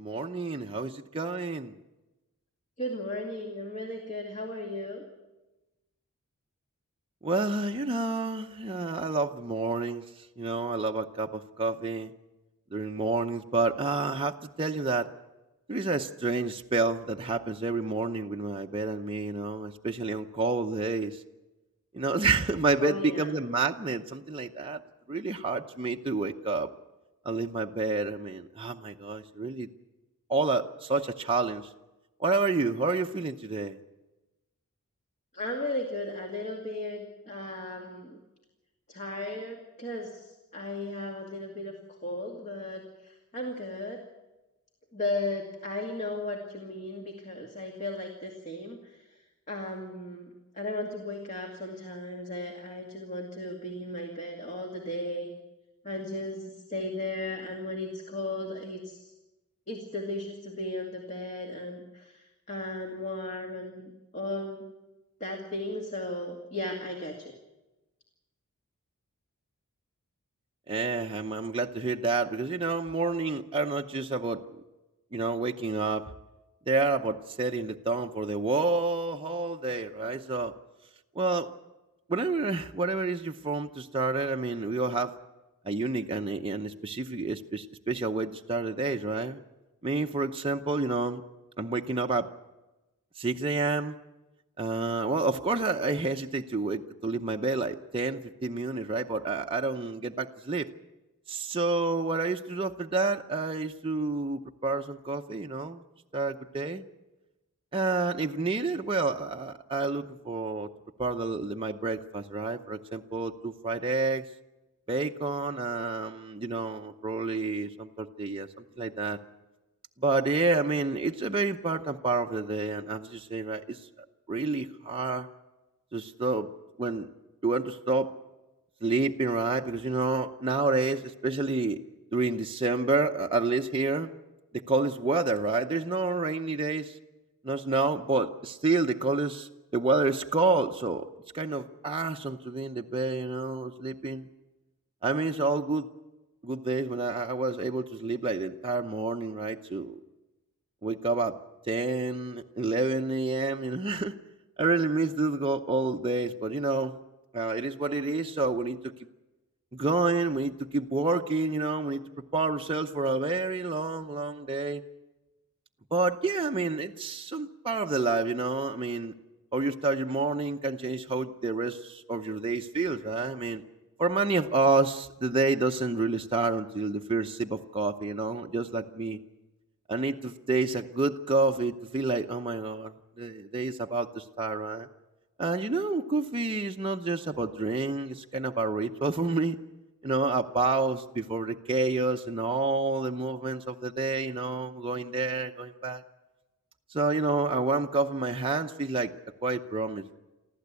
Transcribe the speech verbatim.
Morning, how is it going? Good morning. I'm really good. How are you? Well, you know, yeah, I love the mornings. You know, I love a cup of coffee during mornings, but uh, I have to tell you that there is a strange spell that happens every morning with my bed and me, you know, especially on cold days. You know, my Oh, bed becomes a yeah. magnet, something like that. It's really hard to me to wake up and leave my bed. I mean, oh my gosh, really all a, such a challenge. What about you? How are you feeling today? I'm really good. A little bit um tired because I have a little bit of cold, but I'm good. But I know what you mean because I feel like the same. Um, I don't want to wake up sometimes. I, I just want to be in my bed all the day and just stay there. And when it's cold, it's it's delicious to be on the bed and and warm and all that thing. So yeah, I got you. Eh, I'm, I'm glad to hear that because you know, morning are not just about you know waking up; they are about setting the tone for the whole whole day, right? So, well, whatever whatever is your form to start it, I mean, we all have a unique and a, and a specific a spe- special way to start the days, right? Me, for example, you know, I'm waking up at six a m. Uh, well, of course, I, I hesitate to wake, to leave my bed like ten, fifteen minutes, right? But I, I don't get back to sleep. So, what I used to do after that, I used to prepare some coffee, you know, start a good day. And if needed, well, I, I look for to prepare the, the, my breakfast, right? For example, two fried eggs, bacon, um, you know, probably some tortillas, something like that. But yeah, I mean, it's a very important part of the day, and as you say, right, it's really hard to stop when you want to stop sleeping, right? Because you know nowadays, especially during December, uh, at least here, the coldest weather, right? There's no rainy days, no snow, but still the coldest, the weather is cold, so it's kind of awesome to be in the bed, you know, sleeping. I mean, it's all good, good days when I, I was able to sleep like the entire morning, right? To wake up at ten, eleven a m, you know. I really miss those go- old days, but you know, uh, it is what it is. So we need to keep going, we need to keep working, you know, we need to prepare ourselves for a very long, long day. But yeah, I mean, it's some part of the life, you know. I mean, how you start your morning can change how the rest of your days feels, right? I mean, for many of us, the day doesn't really start until the first sip of coffee, you know, just like me. I need to taste a good coffee to feel like, oh my god, the day is about to start, right? And you know, coffee is not just about drink; it's kind of a ritual for me. You know, a pause before the chaos and all the movements of the day. You know, going there, going back. So you know, a warm cup in my hands feels like a quiet promise.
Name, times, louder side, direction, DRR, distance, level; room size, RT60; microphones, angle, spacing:
voice 1, 0.0-1.7 7.2-10.0 10.4-12.1 12.7-15.1 15.7-21.2 21.9-24.8 25.1-26.7 27.2-29.7 30.3-31.7 32.2-33.8 70.7-74.4 75.1-76.1 76.7-80.5 81.2-81.5 82.1-85.1 85.6-89.4 89.8-91.2 91.6-92.3 93.2-94.0 94.6-100.7 101.3-105.8 106.1-106.8 107.7-110.7 111.0-114.3 114.9-118.5 118.8-119.2 120.0-123.8 124.3-125.3 125.9-126.5 126.8-127.1 127.4-128.1 128.8-131.8 132.1-134.1 134.5-136.9 137.4-141.1 141.3-144.3 145.0-145.9 146.4-150.0 150.8-151.4 151.7-154.2 154.6-157.0 157.3-158.8 159.7-162.0 162.3-164.8 165.9-169.1 169.5-173.6 174.0-179.2 179.9-184.9 185.4-189.6 190.0-196.0 196.9-199.1 199.4-200.1, right 3 dB, 25° right, 2 dB, 0.8 m, -29 dB
voice 2, 2.8-5.0 22.8-23.3 35.3-38.2 38.9-40.2 40.5-41.7 42.0-44.0 44.9-48.8 49.5-50.3 50.5-55.3 55.8-59.1 59.7-64.6 65.2-67.3, left 1 dB, 35° left, 2 dB, 2.4 m, -35 dB
24.0 x 15.0 x 8.3 m, 1.0 s
head